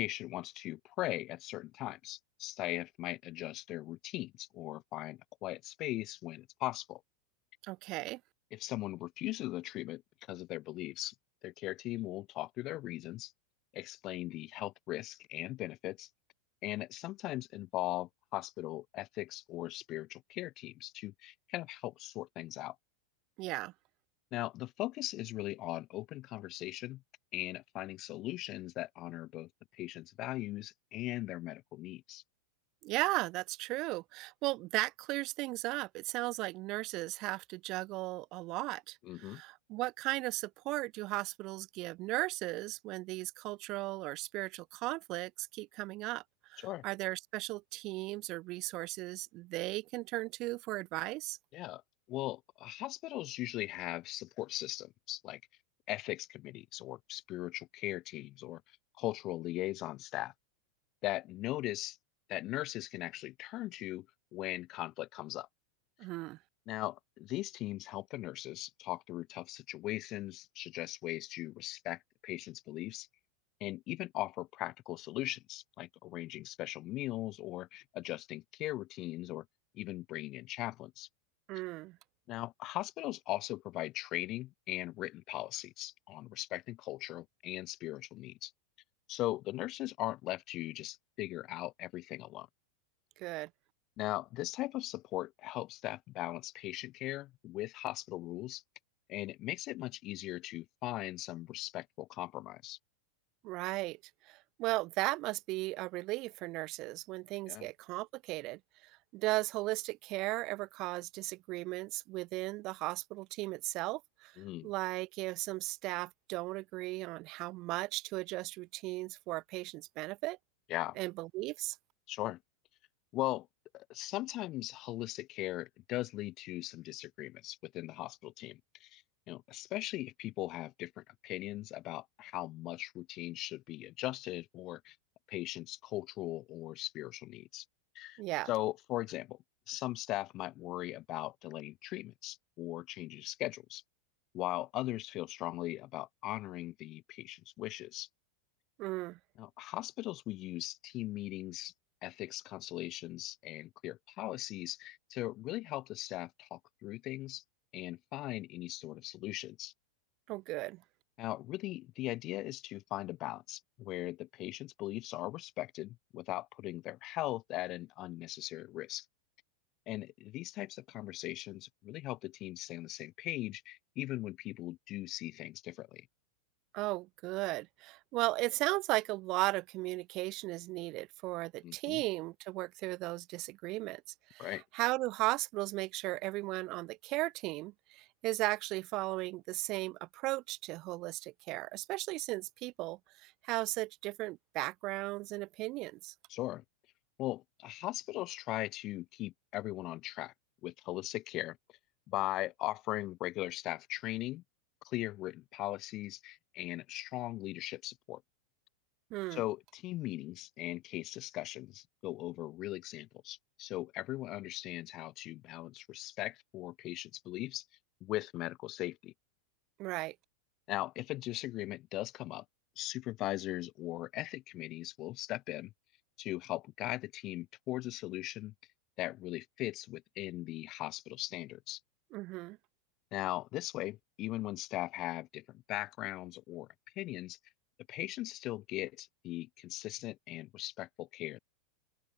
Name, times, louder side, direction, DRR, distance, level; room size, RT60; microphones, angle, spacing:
voice 1, 0.0-7.0 8.5-10.0 10.3-11.1 11.4-13.3 13.7-16.1 16.6-22.8 24.3-27.0 27.3-32.2 39.0-39.4 46.6-46.8 51.5-51.8 52.1-55.4 55.9-58.6 59.0-60.3 61.0-62.0 62.3-64.1 64.3-65.5 66.7-73.1 73.6-79.5 79.7-81.1 82.3-88.5 89.1-92.5 94.0-98.6 99.1-102.8 107.5-107.7 114.4-114.7 120.7-121.0 122.1-122.4 123.1-123.5 123.7-129.0 129.3-135.0 135.3-137.6 138.0-139.4 139.7-143.8 144.3-148.1 149.4-151.7 152.0-157.4 157.7-159.7 161.2-169.1 169.9-176.1 181.6-182.0 184.4-184.6 196.3-196.6 197.2-200.3 200.6-201.6 202.1-204.4 204.8-208.2 209.3-217.6 218.0-219.1 220.7-222.4 222.8-225.7 226.2-228.5 229.0-231.8 233.1-236.7 237.0-237.4 237.9-241.4, left 17 dB, 35° left, 0.3 m, -39 dB
voice 2, 7.6-8.2 23.4-23.7 32.8-46.2 46.5-51.4 66.0-66.4 81.5-82.0 93.2-93.5 103.4-104.0 104.3-108.6 109.1-114.3 114.6-120.4 121.0-121.8 138.2-138.5 148.8-149.2 160.3-160.8 176.7-184.0 184.3-196.1 209.1-209.4 219.8-220.1 232.1-232.6, right 20 dB, 40° right, 0.6 m, -36 dB
open air
figure-of-eight pair, 90°, 0 cm